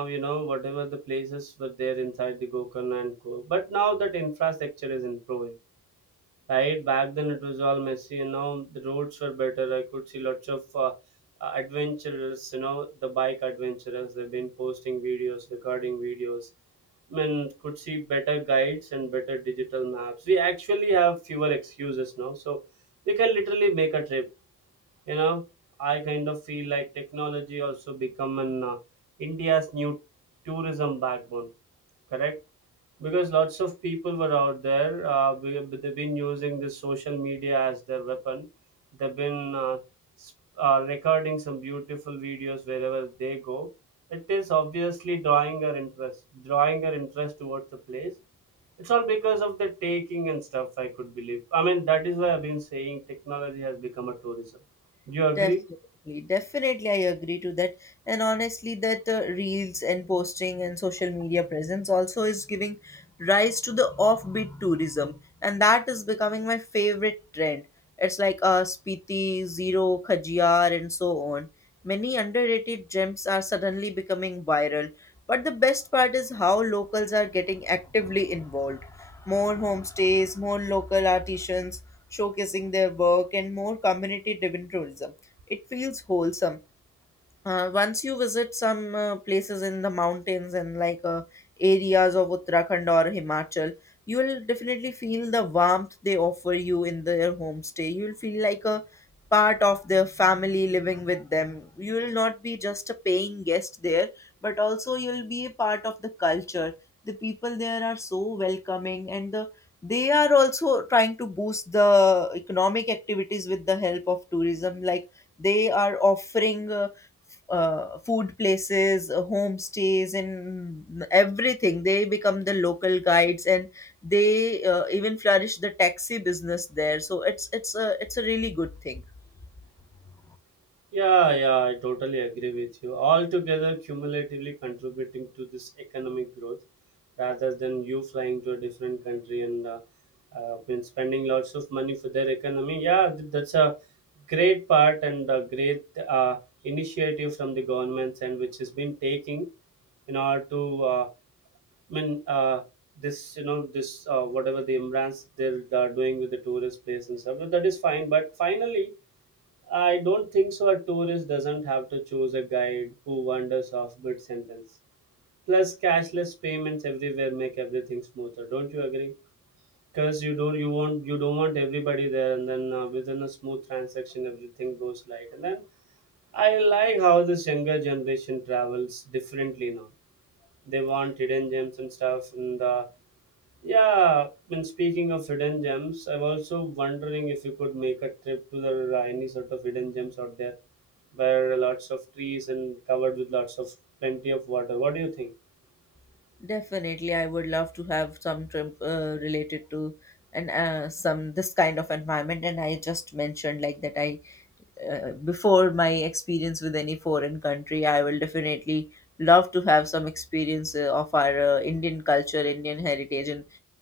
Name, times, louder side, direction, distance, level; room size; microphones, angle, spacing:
voice 1, 0.0-5.6 6.5-10.9 11.4-16.5 17.1-22.6 23.1-24.3 25.1-25.4 25.8-28.8 29.2-30.0 30.5-31.5 32.1-32.4 33.0-38.4 39.0-39.8 40.2-40.3 40.6-43.7 44.1-47.6 47.9-48.1 48.8-54.5 55.1-55.6 130.9-136.6 137.2-139.8 140.3-143.7 144.3-146.4 146.6-149.5 150.1-151.1 151.9-152.6 153.0-158.9 159.7-164.6 165.5-169.1 169.9-175.6 176.3-179.9 180.7-182.8 183.6-190.5 191.1-193.7 194.0-195.3, right 5 dB, 80° right, 0.9 m, -27 dB
voice 2, 56.1-65.1 65.4-67.6 68.0-71.5 71.8-74.9 75.3-81.8 82.1-85.1 85.5-86.6 87.4-91.2 91.6-93.7 94.1-98.8 99.3-106.7 107.1-109.5 109.8-115.0 115.4-116.9 117.5-129.0 196.4-199.9 200.3-204.4 204.8-208.8 209.2-213.4, left 3 dB, 10° left, 0.4 m, -25 dB
3.3 x 2.2 x 2.5 m
cardioid pair, 70°, 32 cm